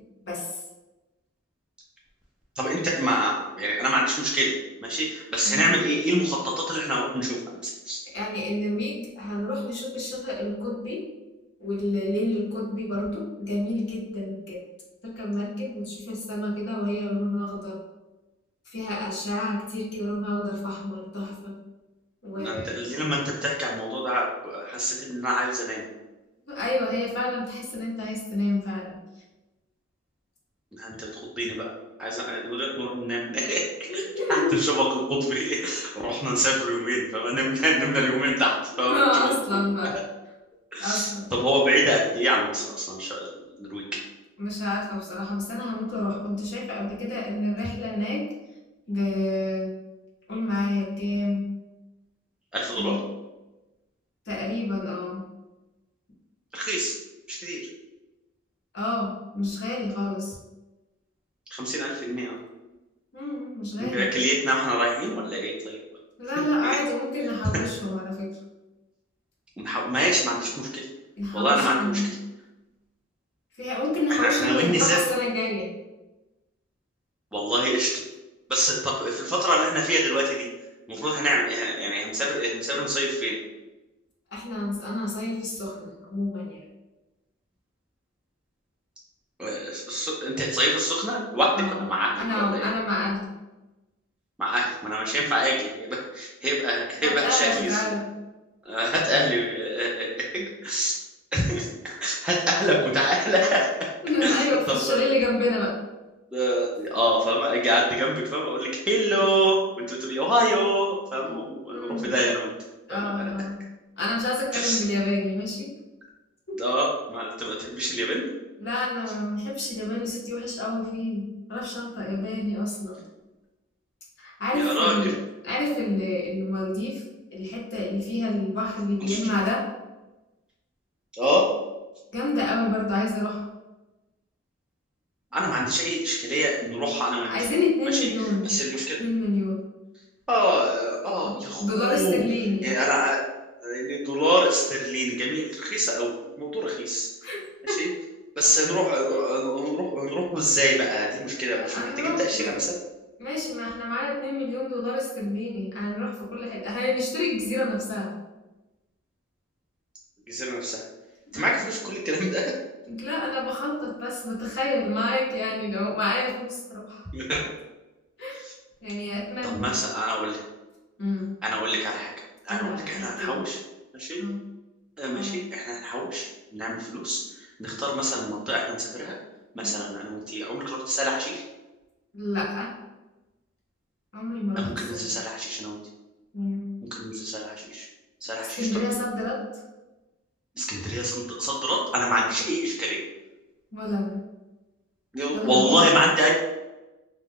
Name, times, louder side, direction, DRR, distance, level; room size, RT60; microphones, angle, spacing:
voice 1, 2.6-4.5 4.8-7.4 7.6-8.0 22.4-25.9 30.8-31.7 32.0-34.0 34.3-39.3 40.7-43.3 43.6-43.8 52.5-53.0 56.5-56.9 57.3-57.6 61.5-62.4 63.8-65.8 66.6-66.8 69.6-70.9 71.3-72.2 74.1-75.0 77.3-77.9 78.5-80.5 80.9-83.4 89.4-92.7 94.4-97.9 98.7-100.3 100.6-100.9 101.3-103.9 104.2-105.0 106.3-112.5 112.9-113.1 114.5-114.8 116.6-118.2 124.5-124.9 129.0-129.2 131.2-131.4 135.3-137.3 137.9-139.0 140.3-142.2 142.6-143.2 143.6-146.1 146.4-147.1 147.6-147.9 148.4-152.8 160.3-160.8 161.3-162.5 167.1-167.4 168.4-168.5 169.4-170.4 171.4-172.1 172.4-173.6 173.9-174.2 175.0-176.3 176.5-177.2 177.6-179.1 179.5-181.4 184.6-185.8 187.0-187.9 188.2-188.7 190.6-193.0 195.1-196.3, equal, 5° right, -4 dB, 0.3 m, -26 dB
voice 2, 8.1-11.0 11.6-14.6 15.0-17.8 18.7-21.6 22.2-22.9 26.5-29.0 33.9-34.6 38.8-40.0 40.8-41.3 44.4-48.2 48.9-49.7 50.3-51.5 52.8-53.0 54.3-55.3 58.7-60.3 63.1-64.1 66.2-68.3 71.2-72.1 73.6-75.7 84.3-86.6 91.5-91.8 92.2-93.3 97.0-98.1 100.4-100.5 104.0-105.7 111.2-111.4 111.7-112.1 112.9-113.6 114.0-115.7 116.5-116.6 118.6-123.0 124.2-125.1 125.4-127.0 127.3-129.6 132.1-133.5 137.2-138.6 139.0-139.6 141.2-141.3 141.6-142.7 147.2-147.8 148.4-148.5 149.1-149.2 151.4-152.7 153.2-158.1 161.3-161.6 162.9-167.0 167.3-167.5 168.2-168.4 168.8-169.6 171.0-171.3 172.5-173.4 174.2-174.4 175.1-175.4 179.6-179.7 182.1-182.7 184.1-185.2 186.3-186.8 188.6-189.4 193.7-194.2 195.3-195.9, left 2 dB, 50° left, -5 dB, 0.8 m, -28 dB
2.3 x 2.2 x 3.3 m, 1.0 s
head